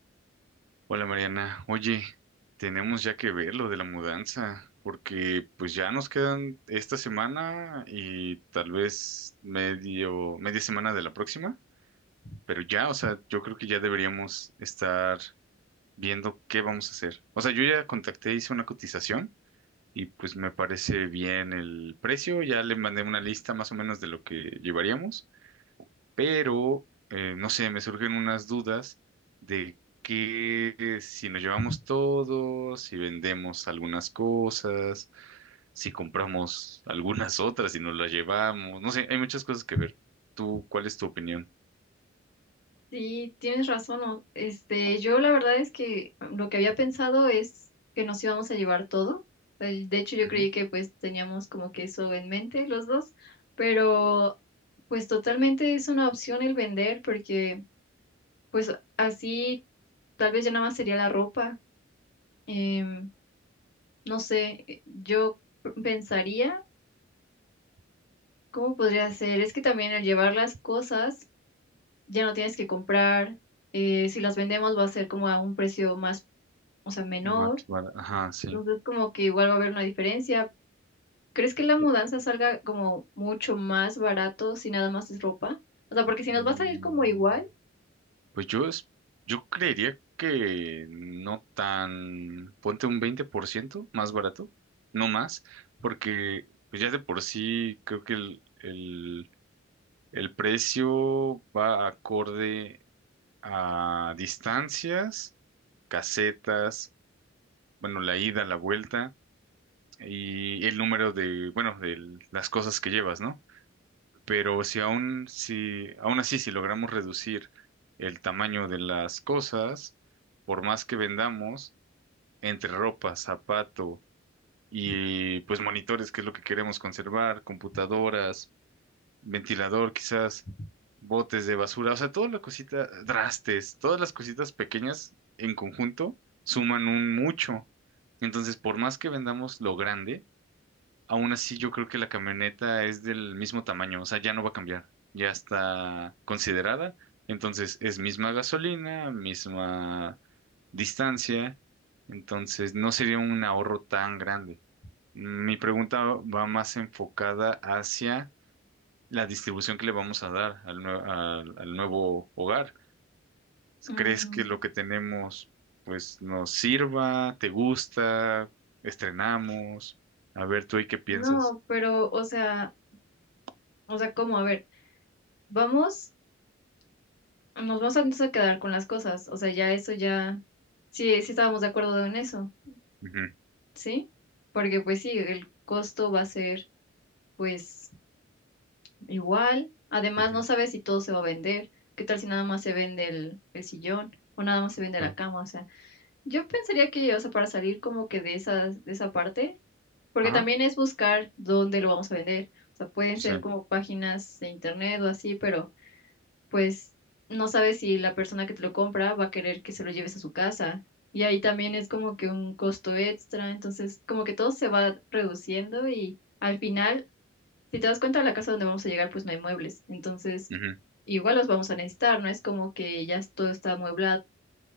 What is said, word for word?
Hola Mariana, oye, tenemos ya que ver lo de la mudanza, porque pues ya nos quedan esta semana y tal vez medio, media semana de la próxima, pero ya, o sea, yo creo que ya deberíamos estar viendo qué vamos a hacer. O sea, yo ya contacté, hice una cotización y pues me parece bien el precio, ya le mandé una lista más o menos de lo que llevaríamos, pero eh, no sé, me surgen unas dudas de que si nos llevamos todo, si vendemos algunas cosas, si compramos algunas otras y nos las llevamos, no sé, hay muchas cosas que ver. ¿Tú, cuál es tu opinión? Sí, tienes razón, ¿no? Este, yo la verdad es que lo que había pensado es que nos íbamos a llevar todo. Eh, De hecho, yo Ujú. creí que pues teníamos como que eso en mente los dos, pero pues totalmente es una opción el vender porque pues así tal vez ya nada más sería la ropa. Em, no sé, eh, yo pensaría, ¿cómo podría ser? Es que también el llevar las cosas ya no tienes que comprar. Eh, si las vendemos va a ser como a un precio más, o sea, Más menor. bara- Ajá, sí. Entonces como que igual va a haber una diferencia. ¿Crees que la mudanza salga como mucho más barato si nada más es ropa? O sea, porque si nos va a salir como Mm, igual, Pues yo, es- yo creería que no tan, ponte un veinte por ciento más barato, no más, porque pues ya de por sí creo que el, el, el precio va acorde a distancias, casetas, bueno, la ida, la vuelta y el número de, bueno, de las cosas que llevas, ¿no? Pero si aún, si, aún así, si logramos reducir el tamaño de las cosas, por más que vendamos, entre ropa, zapato y pues monitores, que es lo que queremos conservar, computadoras, ventilador, quizás botes de basura, o sea, toda la cosita, trastes, todas las cositas pequeñas en conjunto suman un mucho. Entonces, por más que vendamos lo grande, aún así yo creo que la camioneta es del mismo tamaño, o sea, ya no va a cambiar, ya está considerada. Entonces, es misma gasolina, misma distancia, entonces no sería un ahorro tan grande. Mi pregunta va más enfocada hacia la distribución que le vamos a dar al, nue- al- al nuevo hogar. ¿Crees que mm, lo que tenemos pues nos sirva? ¿Te gusta? ¿Estrenamos? A ver, ¿tú ahí qué piensas? no, pero, o sea, o sea, ¿cómo? A ver, vamos, nos vamos a entonces a quedar con las cosas. O sea, ya eso ya, sí, sí estábamos de acuerdo en eso, Ujú. ¿sí? Porque pues sí, el costo va a ser pues igual. Además, no Ujú. sabes si todo se va a vender. ¿Qué tal si nada más se vende el, el sillón o nada más se vende la Sí. cama? O sea, yo pensaría que, o sea, para salir como que de esa, de esa parte, porque Ajá, también es buscar dónde lo vamos a vender. O sea, pueden sí. ser como páginas de internet o así, pero pues no sabes si la persona que te lo compra va a querer que se lo lleves a su casa. Y ahí también es como que un costo extra. Entonces, como que todo se va reduciendo y al final si te das cuenta, la casa donde vamos a llegar, pues no hay muebles. Entonces, Ujú. igual los vamos a necesitar, no es como que ya todo está amueblado.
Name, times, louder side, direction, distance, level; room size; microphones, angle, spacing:
voice 1, 0.9-2.1 2.6-11.5 12.5-15.3 16.0-19.3 20.0-25.2 26.2-26.8 27.1-28.9 29.5-29.7 30.0-35.4 35.8-39.9 40.4-41.4 50.4-50.5 77.2-78.6 86.4-87.3 88.3-88.8 89.3-89.9 90.2-94.5 94.9-96.4 96.7-99.2 100.1-102.8 103.4-105.3 105.9-106.9 107.8-109.1 110.0-113.4 114.3-117.5 118.0-119.9 120.5-121.7 122.4-124.0 124.7-128.4 129.2-130.4 131.0-135.1 135.4-136.1 136.5-137.6 138.2-140.2 141.1-144.8 145.1-146.9 147.3-150.1 150.7-151.5 152.1-154.5 155.1-158.3 159.1-162.7 164.0-165.4 165.9-168.5 168.8-169.9 170.4-171.4 183.0-183.3 190.3-190.4 195.0-195.1 200.2-200.5 203.2-203.4 220.5-220.8, right 6 dB, 85° right, 0.4 m, -30 dB
voice 2, 42.9-47.5 48.0-49.2 49.6-53.3 53.6-54.3 54.9-57.6 58.5-59.6 60.2-61.5 62.5-63.1 64.1-64.6 64.9-65.3 65.8-66.6 68.5-71.1 72.1-73.3 73.7-76.2 76.9-77.6 78.5-80.5 81.3-85.6 85.9-87.5 163.9-164.5 171.1-172.7 173.9-174.6 175.5-176.0 177.6-180.4 180.9-182.8 183.8-184.0 184.5-186.6 187.4-187.6 189.1-191.6 192.1-194.1 194.4-195.6 196.3-199.5 200.1-202.4 203.0-205.7 206.5-206.8 207.3-210.8 211.1-216.1 216.4-217.0 217.7-220.4 221.1-224.2, left 2 dB, 60° left, 1.1 m, -27 dB
3.7 x 2.5 x 3.2 m
head